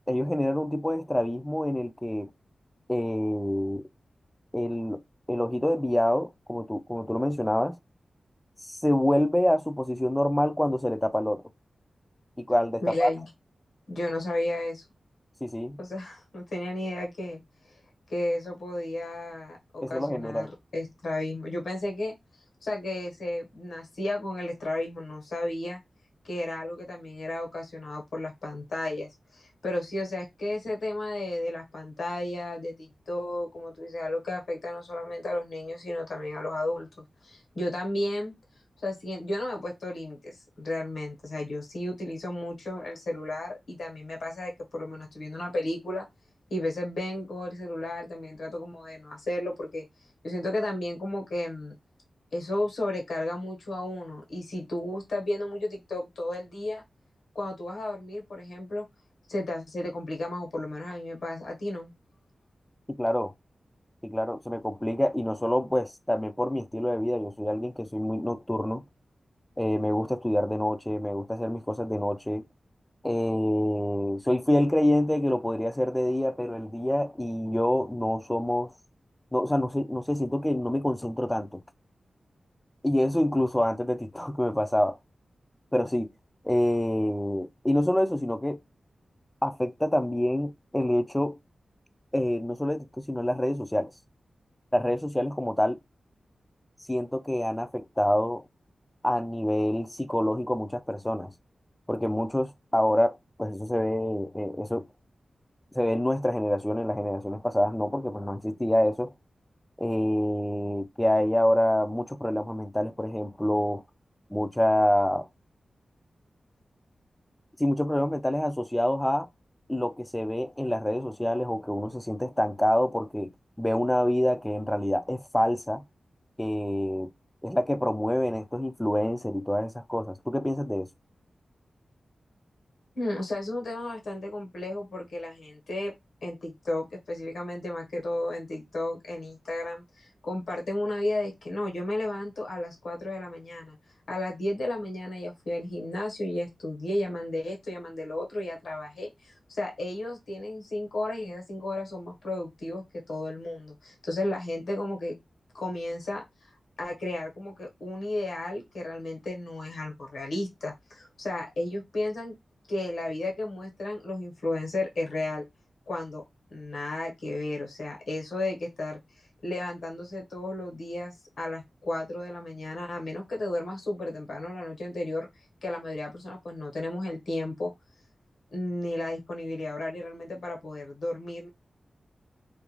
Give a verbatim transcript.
ellos generan un tipo de estrabismo en el que eh, el, el ojito desviado, como tú, como tú lo mencionabas, se vuelve a su posición normal cuando se le tapa el otro. Y cu- al Mira, destapar, yo no sabía eso. sí, sí, O sea, no tenía ni idea que, que eso podía eso lo genera. ocasionar estrabismo. Yo pensé que, o sea, que se nacía con el estrabismo, no sabía que era algo que también era ocasionado por las pantallas. Pero sí, o sea, es que ese tema de, de las pantallas, de TikTok, como tú dices, algo que afecta no solamente a los niños, sino también a los adultos. Yo también, o sea, sí, yo no me he puesto límites realmente, o sea, yo sí utilizo mucho el celular y también me pasa de que por lo menos estoy viendo una película y a veces vengo el celular, también trato como de no hacerlo porque yo siento que también como que mm, eso sobrecarga mucho a uno y si tú estás viendo mucho TikTok todo el día, cuando tú vas a dormir, por ejemplo, se te, se te complica más o por lo menos a mí me pasa, a ti no. Y claro, y claro, se me complica y no solo pues también por mi estilo de vida, yo soy alguien que soy muy nocturno, eh, me gusta estudiar de noche, me gusta hacer mis cosas de noche, eh, soy fiel creyente de que lo podría hacer de día, pero el día y yo no somos, no, o sea, no sé, no sé, siento que no me concentro tanto. Y eso incluso antes de TikTok me pasaba. Pero sí, eh, y no solo eso, sino que afecta también el hecho, eh, no solo de TikTok, sino en las redes sociales. Las redes sociales como tal, siento que han afectado a nivel psicológico a muchas personas, porque muchos ahora, pues eso se ve, eh, eso se ve en nuestra generación, en las generaciones pasadas no, porque pues no existía eso, eh, que hay ahora muchos problemas mentales, por ejemplo, mucha, sí, muchos problemas mentales asociados a lo que se ve en las redes sociales o que uno se siente estancado porque ve una vida que en realidad es falsa, que es la que promueven estos influencers y todas esas cosas. ¿Tú qué piensas de eso? Mm, O sea, es un tema bastante complejo porque la gente en TikTok, específicamente más que todo en TikTok, en Instagram, comparten una vida de que no, yo me levanto a las cuatro de la mañana, a las diez de la mañana ya fui al gimnasio, ya estudié, ya mandé esto, ya mandé lo otro, ya trabajé. O sea, ellos tienen cinco horas y en esas cinco horas son más productivos que todo el mundo. Entonces la gente como que comienza a crear como que un ideal que realmente no es algo realista. O sea, ellos piensan que la vida que muestran los influencers es real, cuando nada que ver, o sea, eso de que estar levantándose todos los días a las cuatro de la mañana, a menos que te duermas súper temprano la noche anterior, que la mayoría de personas pues no tenemos el tiempo ni la disponibilidad horaria realmente para poder dormir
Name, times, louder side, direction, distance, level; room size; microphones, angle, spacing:
voice 1, 0.1-2.3 2.9-3.8 4.5-5.0 5.3-7.8 8.7-11.4 12.4-13.1 15.4-15.8 19.8-20.5 63.0-63.3 64.0-68.8 69.6-72.4 73.0-78.7 79.3-81.6 82.8-85.0 85.7-86.1 86.4-88.6 89.4-91.4 92.1-93.9 94.7-95.8 96.9-98.4 99.0-101.3 101.9-104.8 105.7-109.1 109.8-113.8 114.3-115.3 117.6-119.3 119.7-123.3 123.6-125.8 126.4-127.1 127.4-130.9, left 1 dB, 10° left, 0.3 m, -26 dB
voice 2, 12.8-13.2 13.9-14.8 15.8-17.4 18.1-22.1 22.6-25.8 26.2-38.3 38.8-46.1 46.5-49.9 50.2-51.8 52.3-56.8 57.3-58.8 59.3-61.9 133.0-135.9 136.2-143.8 144.1-155.1 155.5-156.2 156.8-162.4 162.7-165.4 165.9-166.2 166.5-169.0 169.4-175.3 175.6-177.7 178.5-181.5, left 1 dB, 80° left, 1.1 m, -33 dB
2.4 x 2.2 x 2.9 m
wide cardioid pair, 115°, 0 cm